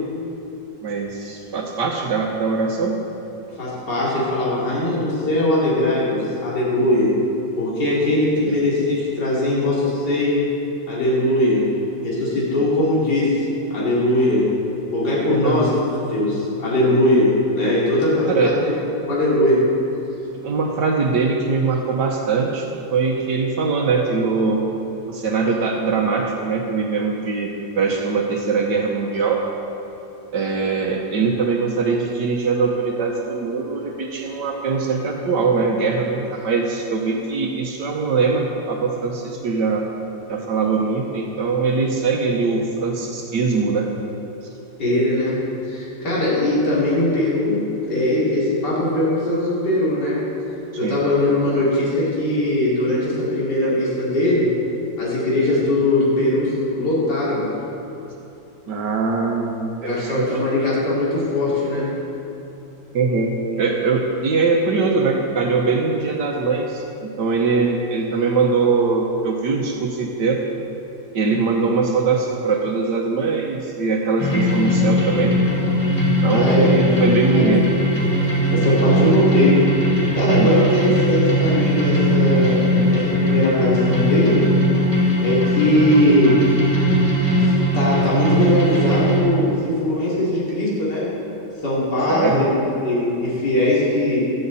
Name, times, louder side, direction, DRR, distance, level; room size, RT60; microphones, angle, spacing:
voice 1, 0.8-3.0 8.5-8.6 15.3-15.7 18.3-18.6 20.4-24.6 25.1-29.4 30.3-39.9 40.3-43.9 50.8-51.0 58.7-60.2 62.9-70.4 71.1-75.4 76.2-77.6 80.4-80.7 92.1-92.5, right 4 dB, 80° right, 0 dB, 1.8 m, -22 dB
voice 2, 3.6-7.1 7.6-10.4 10.9-11.7 12.0-14.5 14.9-18.8 19.1-19.6 44.8-50.2 50.8-54.6 55.0-57.5 59.8-61.9 76.3-76.7 77.3-77.5 78.5-79.6 80.2-82.6 82.9-84.5 85.2-86.4 87.4-91.1 91.6-94.2, left 1 dB, 75° left, -8 dB, 3.7 m, -20 dB
sound 1, 74.2-89.2, equal, 15° left, 3.6 m, -19 dB
17.0 x 13.5 x 4.2 m, 2.9 s
omnidirectional pair, 1.8 m